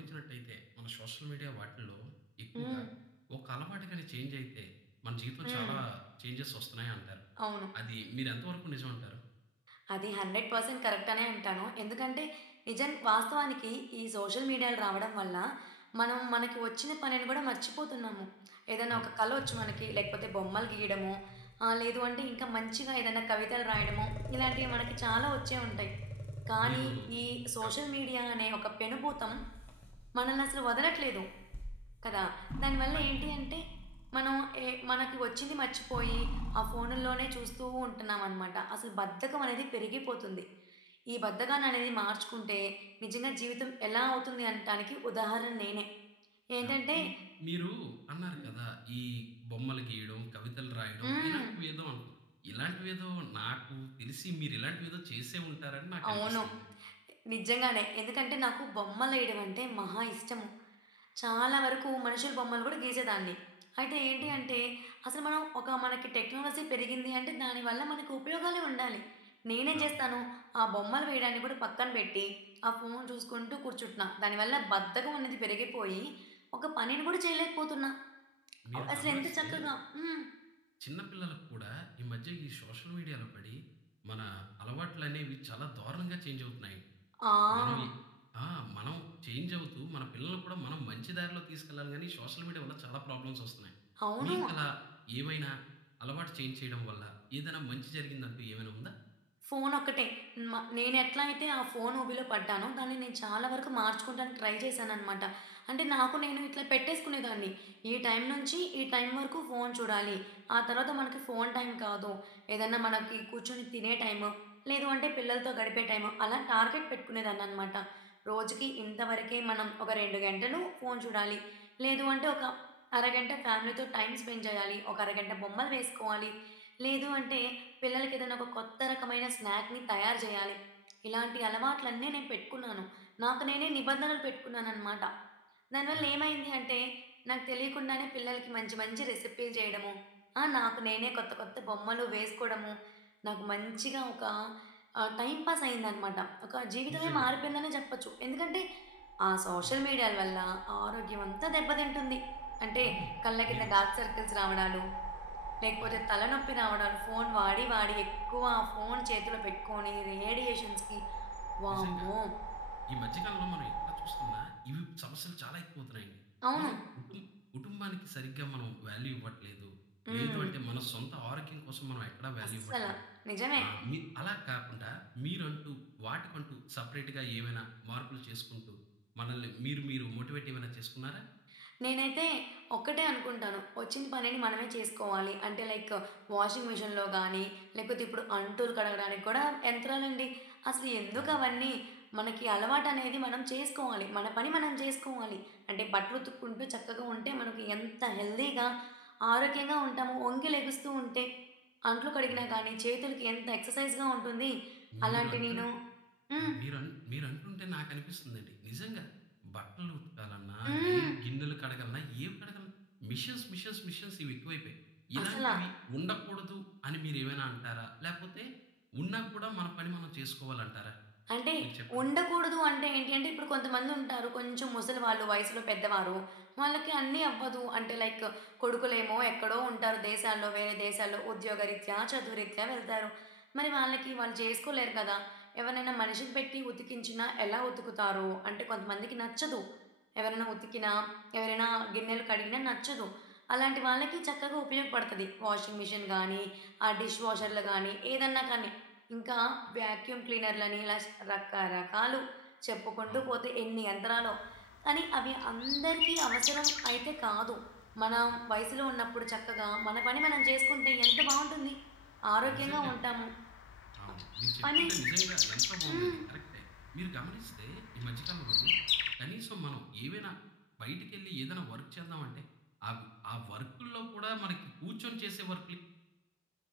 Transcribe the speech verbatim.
గమనించినట్టయితే మన social media వాటిల్లో ఎక్కువగా హ్మ్. ఒక అలవాటు గాని చేంజ్ అయితే మన జీవితం చాలా హ్మ్. చేంజెస్ వస్తున్నాయి అంటారు. అవును. అది మీరు ఎంతవరకు నిజం అంటారు? అది వంద శాతం కరెక్ట్ అనే అంటాను. ఎందుకంటే నిజం వాస్తవానికి ఈ సోషల్ మీడియాలు రావడం వల్ల మనం మనకి వచ్చిన పనిని కూడా మర్చిపోతున్నాము. ఏదైనా ఒక అవును. కలొచ్చు మనకి లేకపోతే బొమ్మలు గీయడమో, ఆహ్, లేదు అంటే ఇంకా మంచిగా ఏదైనా కవితలు రాయడమో ఇలాంటివి మనకి చాలా వచ్చే ఉంటాయి. కానీ మీరు ఈ క సోషల్ మీడియా అనే ఒక పెనుభూతం మనల్ని అసలు వదలట్లేదు కదా! దానివల్ల అన్ ఏంటి అంటే మనం ఏ మనకి వచ్చింది మర్చిపోయి ఆ ఫోనుల్లోనే చూస్తూ ఉంటున్నామనమాట. అసలు బద్ధకం అనేది పెరిగిపోతుంది. ఈ బద్ధకాన్ననేది మార్చుకుంటే నిజంగా జీవితం ఎలా అవుతుంది అనటానికి ఉదాహరణ నేనే. ఆ! ఏంటంటే మీ మీరు అన్నారు హ్మ్. కదా! ఈ బొమ్మలు గీయడం, కవితలు రాయడం హ్మ్. ఇలాంటివేదో అంటున్నారు. ఇలాంటివేదో నాకు తెలిసి మీరు ఇలాంటివేదో చేసే ఉంటారని అవును. నాకనిపిస్తుంది. నిజంగానే. ఎందుకంటే నాకు బొమ్మలేయడం అంటే మహా ఇష్టము. చాలా వరకు మనుషుల బొమ్మలు గూడా గీసేదాన్ని. అయితే ఏంటి హ్మ్. అంటే, అసలు మనం ఒక మనకి టెక్నాలజీ పెరిగింది అంటే దానివల్ల మనకు ఉపయోగాలే ఉండాలి. నేనేం అవును. చేస్తాను, ఆ బొమ్మలు వేయడాన్ని కూడా పక్కన పెట్టి, ఆ ఫోను చూసుకుంటూ కూర్చుంటున్నా. దానివల్ల బద్ధకం అనేది పెరిగిపోయి, ఒక పనిని కూడా చేయలేకపోతున్నా. మీరు అవ్ అసలెంత గమనిస్తే చక్కగా హ్మ్. చిన్న పిల్లలకు కూడా ఈ మధ్య ఈ సోషల్ మీడియాలో పడి మన అలవాట్లనేవి చాలా దారుణంగా చేంజ్ అవుతున్నాయండి. మనం ఎ ఆ! ఆ! మనం చేంజ్ అవుతూ మన పిల్లల్ని కూడా మనం మంచి దారిలో తీసుకెళ్ళాలి గానీ, సోషల్ మీడియా వల్ల చాలా ప్రాబ్లమ్స్ వస్తున్నాయి. అవును. మీకలా ఏమైనా అలవాటు చేంజ్ చేయడం వల్ల ఏదైనా మంచి జరిగిందంటూ ఏమైనా ఉందా? ఫోనొక్కటే. మ నేనెట్లా అయితే ఆ ఫోను ఊబిలో పడ్డానో, దాన్ని నేను చాలా వరకు మార్చుకోవడానికి ట్రై చేశాననమాట. అంటే నాకు నేను ఇట్లా పెట్టేసుకునేదాన్ని. ఈ టైం నుంచి ఈ టైం వరకు ఫోను చూడాలి. ఆ తర్వాత మనకి ఫోను టైం కాదు. ఏదన్నా మనకి కూర్చొని తినే టైము, లేదు అంటే పిల్లలతో గడిపే టైము, అలా టార్గెట్ పెట్టుకునేదాన్ననమాట. రోజుకి ఇంతవరకే మనం ఒక రెండు గంటలు ఫోను చూడాలి. లేదు అంటే ఒక అరగంట ఫ్యామిలీతో టైమ్ స్పెండ్ చేయాలి. ఒక అరగంట బొమ్మలు వేసుకోవాలి. లేదు అంటే పిల్లలకేదైనా ఒక కొత్త రకమైన స్నాక్‌ని తయారు జేయాలి. ఇలాంటి అలవాట్లన్నీ నేను పెట్టుకున్నాను. నాకు నేనే నిబంధనలు పెట్టుకున్నాననమాట. దానివల్ల ఆ! ఏమైంది అంటే, నాకు తెలియకుండానే పిల్లలకి మంచి మంచి రెసిపీలు చేయడము, ఆ! నాకు నేనే కొత్త కొత్త బొమ్మలు వేసుకోవడము, నాకు మంచిగా ఒక ఆహ్, టైమ్ పాస్ అయిందనమాట. ఒక జీవితమే నిజంగా. మారిపోయిందనే చెప్పొచ్చు. ఎందుకంటే, ఆ సోషల్ మీడియాల వల్ల ఆరోగ్యం అంతా దెబ్బతింటుంది. అంటే అవును. కళ్ళ కింద మీరు డార్క్ సర్కిల్స్ రావడాలు, లేకపోతే అవును. తలనొప్పి రావడాలు, ఫోను వాడి, వాడి ఎక్కువ ఆ ఫోను చేతిలో పెట్టుకొని రేడియేషన్స్‌కి నిజంగా. వామ్మో! ఈ మధ్య కాలంలో మనం ఎక్కడ చూస్తున్నా ఇవి సమస్యలు చాలా ఎక్కువవుతున్నాయండి. అవును. మనం కుటుం కుటుంబానికి సరిగ్గా మనం వాల్యూ ఇవ్వట్లేదు. లేదు హ్మ్. అంటే మన సొంత ఆరోగ్యం కోసం మనం ఎక్కడా వాల్యూ అస్సల. ఇవ్వట్లేదు. నిజమే. ఆ! మీ అలా కాకుండా మీరంటూ వాటికంటూ సెపరేట్‌గా ఏమైనా మార్పులు చేసుకుంటూ మనల్ని మీరు మీరు మోటివేట్ ఏమైనా చేసుకున్నారా? నేనైతే ఒక్కటే అనుకుంటాను. వచ్చిన పనిని మనమే చేసుకోవాలి. అంటే లైక్ వాషింగ్ మిషన్‌లో గానీ, లేకపోతే ఇప్పుడు అంట్లు కడగడానికి కూడా యంత్రాలండి. అసలు అవును. ఎందుకవన్నీ? మనకి అలవాటనేది మనం చేసుకోవాలి. మన పని మనం చేసుకోవాలి. అంటే బట్టలు ఉతుక్కుంటూ చక్కగా ఉంటే మనకి ఎంత హెల్తీగా, ఆరోగ్యంగా ఉంటాము. వంగి లెగుస్తూ ఉంటే అంట్లు కడిగినా అవును. గానీ చేతులకి ఎంత ఎక్సర్‌సైజ్‌గా ఉంటుంది. మీరు అలాంటి నేను అంటుంటే హ్మ్. మీరన్ మీరంటుంటే నాకనిపిస్తుందండి. నిజంగా బట్టలు ఉతకాలన్నా, ఏ హ్మ్. గిన్నెలు కడగాలన్నా, ఏవి కడగాలన్నా మిషన్స్, మిషన్స్, మిషన్స్ ఇవి ఎక్కువైపోయాయి. అసల ఇలాంటివి ఉండకూడదు అని మీరేమైనా అంటారా? లేపోతే ఉన్నా కూడా మన పని మనం చేసుకోవాలంటారా? అంటే మీరు చెప్పండి. ఉండకూడదు అంటే ఏంటి అంటే, ఇప్పుడు కొంతమందుంటారు కొంచెం ముసలివాళ్ళు, వయసులో పెద్దవారు. వాళ్ళకి అన్నీ అవ్వదు. అంటే లైక్ కొడుకులేమో ఎక్కడో ఉంటారు దేశాల్లో, వేరే దేశాల్లో ఉద్యోగరీత్యా, చదువురీత్యా వెళ్తారు. మరి వాళ్ళకి వాళ్ళు చేసుకోలేరు కదా! ఎవరినైనా మనిషిని పెట్టి ఉతికించినా ఎలా ఉతుకుతారు? అంటే కొంతమందికి నచ్చదు. ఎవరైనా ఉతికినా, ఎవరైనా గిన్నెలు కడిగినా నచ్చదు. అలాంటి వాళ్ళకి చక్కగా ఉపయోగపడతది. వాషింగ్ మిషన్ గానీ, ఆ డిష్ వాషర్‌లు గానీ, ఏదన్నా కానీ. ఇంకా వాక్యూమ్ క్లీనర్‌లని ఇలా రకరకాలు చెప్పుకుంటూ అవును. పోతే ఎన్ని యంత్రాలో. కానీ అవి అందరికీ అవసరం అయితే కాదు. మన వయసులో ఉన్నప్పుడు చక్కగా మన పని మనం చేసుకుంటే ఎంత బావుంటుంది. ఆరోగ్యంగా నిజంగా. ఉంటాము. అవును. మీరు పని చెప్తుంటే నిజంగా ఎంతో బావుందండి. హ్మ్. కరెక్టే. మీరు గమనిస్తే ఈ మధ్య కాలంలోని కనీసం మనం ఏవైనా బయటికెళ్ళి ఏదైనా వర్క్ చేద్దామంటే అవి ఆ వర్కుల్లో కూడా మనకి కూర్చొని చేసే వర్కులు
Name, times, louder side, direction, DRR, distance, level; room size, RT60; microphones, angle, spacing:
voice 1, 0.0-2.1 2.4-2.9 3.3-4.7 5.0-7.2 7.7-9.2 18.9-19.1 26.6-27.1 27.6-27.7 32.1-32.2 32.9-33.3 46.6-47.1 47.4-52.0 52.4-56.7 64.2-64.4 69.7-69.9 78.6-79.7 80.8-83.6 84.0-86.8 87.5-87.9 88.3-93.7 94.2-94.7 95.1-95.6 96.0-98.9 135.9-136.2 146.9-147.3 149.6-149.8 152.8-153.1 153.5-153.7 155.8-156.0 161.7-162.1 162.9-163.7 164.0-166.2 166.5-167.2 167.5-169.8 170.1-173.0 173.6-178.8 179.2-181.2 191.1-191.3 202.3-202.4 204.9-205.6 206.4-209.1 209.4-212.7 213.0-214.7 215.1-218.5 218.9-221.0 221.6-222.1 247.4-247.5 253.1-253.3 258.3-258.4 262.5-263.0 264.0-266.6 266.9-268.7 269.2-270.3 270.8-272.4 272.8-275.7, right 3 dB, 85° right, 5 dB, 0.7 m, -42 dB
voice 2, 2.5-2.9 5.4-5.8 7.4-7.7 9.7-25.9 26.5-29.4 30.1-31.3 32.0-33.7 34.1-40.5 40.8-45.9 46.5-47.1 48.4-48.5 51.0-51.6 56.0-56.5 56.8-56.9 57.3-60.5 61.2-63.4 63.7-69.0 69.4-72.3 72.6-77.9 78.7-80.3 87.2-87.9 94.0-94.5 99.5-114.4 114.7-122.6 122.9-127.5 127.8-130.6 131.0-135.1 135.7-136.9 137.3-140.0 140.4-142.9 143.2-148.9 149.2-152.2 152.6-154.9 155.6-161.0 161.6-162.3 166.4-166.7 170.1-170.6 172.7-173.0 173.3-173.7 181.5-201.3 201.8-205.8 206.3-206.6 210.6-211.2 215.2-215.6 221.3-239.7 240.2-248.7 249.1-252.3 252.6-257.6 258.0-261.8 262.2-263.3 264.6-264.9 265.8-266.2, right 3 dB, 25° right, 7 dB, 0.4 m, -35 dB
sound 1, 19.4-21.5 22.2-22.3 23.5-28.5 29.1-34.9 35.4-37.8, equal, 10° left, 0.9 m, -42 dB
sound 2, 148.5-164.4, right 4 dB, 40° right, 1.9 m, -40 dB
sound 3, 254.4-257.0 257.9-258.2 258.5-258.6 258.9-262.1 262.4-262.8 263.0-269.1, left 11 dB, 70° left, 0.3 m, -34 dB
8.8 x 5.7 x 3.1 m, 1.0 s
head